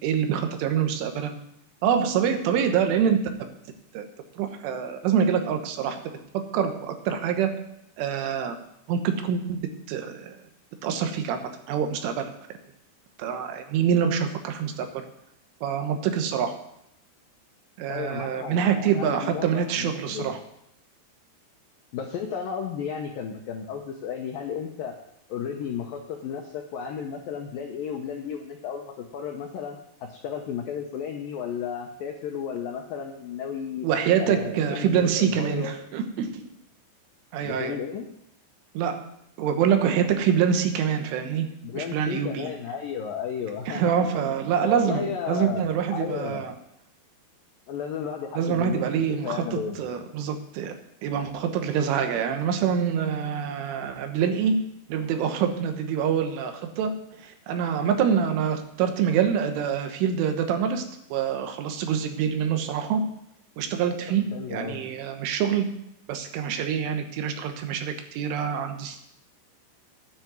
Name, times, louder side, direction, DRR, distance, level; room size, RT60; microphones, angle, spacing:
voice 1, 0.0-1.4 1.8-3.5 3.9-4.1 4.4-7.5 8.0-8.6 8.9-10.4 10.8-12.3 13.2-15.1 15.6-16.6 17.8-20.4 33.8-36.5 37.3-37.8 38.8-39.0 39.4-41.5 41.7-42.5 43.7-46.5 48.4-50.7 51.0-60.9 61.1-63.1 63.6-65.7 66.1-69.0, right 7 dB, 90° right, 6 dB, 3.7 m, -26 dB
voice 2, 17.9-20.3 21.9-25.0 25.3-33.9 34.2-35.8 37.4-38.1 41.6-43.9 44.6-46.5 47.7-49.8 64.3-64.8, left 7 dB, 85° left, 2 dB, 2.0 m, -33 dB
9.5 x 7.6 x 9.3 m, 0.78 s
omnidirectional pair, 5.4 m